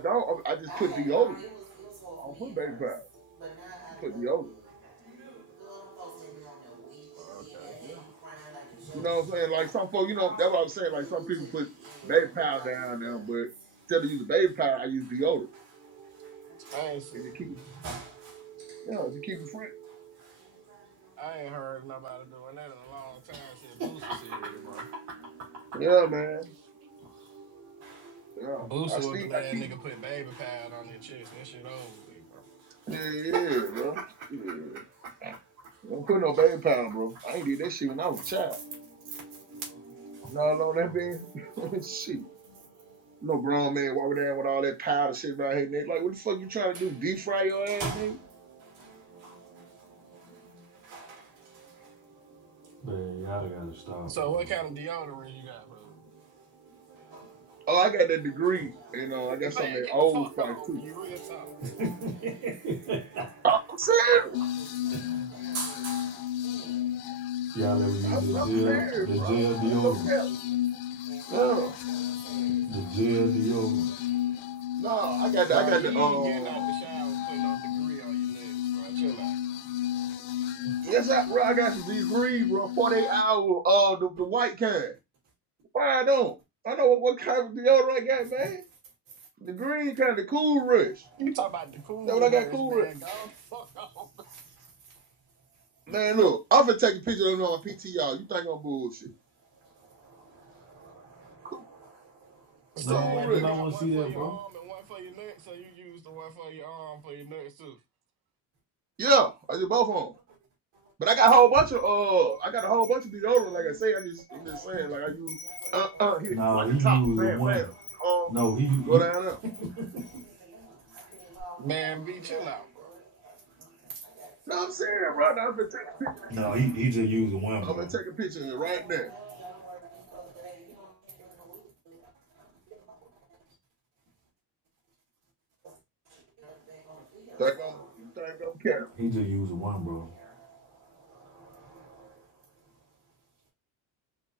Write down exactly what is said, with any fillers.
No, I just put deodorant. I don't put baby powder. Put deodorant. You know what I'm saying? Like some folks, you know, that's what I'm saying. Like some people put baby powder down there, but instead of using baby powder, I use deodorant. I ain't seen it. Keep, yeah, to keep it fresh. I ain't heard nobody doing that in a long time since Boosie said it, bro. Yeah, man. Yeah. Boosie was the last nigga put baby powder on their chest. That shit over with, bro. Yeah, yeah, bro. Yeah. Don't put no baby powder, bro. I ain't did that shit when I was a child. No, on that thing. Shit. No grown man walking down with all that powder shit around his neck. Like, what the fuck you trying to do? Deep fry your ass, nigga? Man, y'all gotta stop. So, what kind of deodorant you got, bro? Oh, I got that degree. You know, I got some of that old Spice too. You real talk. I'm serious. Y'all ever use the gel, the gel deodorant? No. The gel deodorant. No, I got the, I got the, um... getting out the shower putting on degree on your legs, bro. Chill out. Yes, I, bro, I got some degree, bro. forty-eight hour, uh, the, the white kind. Why I don't? I know what, what kind of deodorant I got, man. The green kind, the Cool Rush. You talking about the Cool Rush? That's what I got, Cool Rush. Fuck off. Man, look, I'm finna take a picture of them on my P T R. You think I'm bullshit? Cool. So, man, I don't want to see that, bro. And one for your nuts, so you use the one for your arm for your nuts too. Yeah, I did both of them. But I got a whole bunch of uh, I got a whole bunch of deodorant. Like I say, I just, I'm just saying, like I use uh uh here, no, like the top, man, man. Um, no, he go down there. Man, be chill out. No, I'm saying, bro. Now I'm gonna take a picture. No, he, he just used one. I'm gonna take a picture of it right now. Think I'm, think I'm careful. He just used one, bro.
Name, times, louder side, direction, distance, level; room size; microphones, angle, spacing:
voice 1, 0.0-1.4 2.2-3.0 4.0-4.5 7.8-8.0 8.9-11.7 12.0-13.5 13.9-15.5 17.4-17.6 18.9-19.7 25.7-26.5 28.4-29.2 29.5-29.6 32.9-34.0 34.3-34.8 35.2-35.3 35.8-38.6 40.3-42.2 43.2-48.2 57.7-60.8 63.4-64.4 68.0-69.4 69.8-70.3 71.3-71.7 74.8-76.6 80.8-84.9 85.7-86.4 86.6-88.6 89.4-91.0 92.1-92.9 95.9-99.1 101.4-101.6 102.9-103.4 109.0-110.1 111.0-115.4 115.7-117.7 118.0-118.3 118.9-119.4 124.5-126.3 127.6-129.1 137.4-137.8 138.2-138.9, right 5 dB, 20° right, 0.7 m, -26 dB
voice 2, 0.7-2.9 3.1-9.1 9.6-9.7 10.2-10.6 10.9-12.2 13.0-13.6 15.8-16.8 17.5-21.1 23.3-25.8 26.9-28.7 29.9-30.0 31.2-31.9 32.3-32.6 32.9-35.1 37.2-37.5 37.9-40.4 41.0-43.2 46.7-46.9 47.7-54.2 55.8-57.7 58.5-58.6 58.9-59.6 60.9-63.5 64.2-64.3 64.7-67.0 67.5-70.4 71.1-74.3 80.6-80.9 81.3-81.4 93.1-93.2 100.1-102.4 102.8-104.4 114.4-114.8 115.4-117.7 118.3-119.0 119.6-121.7 122.3-122.4 123.2-123.7 124.0-124.7 125.1-125.2 125.8-128.0 128.6-130.9 131.2-132.0 132.7-132.8 135.6-135.8 136.4-137.4 137.7-138.1 139.0-140.6 141.1-142.1, right 3 dB, 80° right, 2.2 m, -35 dB
voice 3, 7.2-7.8 16.7-17.2 21.2-24.9 26.8-26.9 28.6-32.4 54.1-56.0 59.3-61.5 75.5-79.4 91.2-94.1 102.8-107.8 121.6-122.9, right 9 dB, 65° right, 0.9 m, -37 dB
sound 1, 64.3-83.2, left 11 dB, 85° left, 0.5 m, -31 dB
Wind chime, 111.1-111.9 112.3-114.5 114.8-114.9 115.3-119.3 119.5-120.3 120.6-120.7 121.0-121.4, left 4 dB, 50° left, 1.8 m, -44 dB
4.8 x 2.1 x 2.6 m
cardioid pair, 125°, 41 cm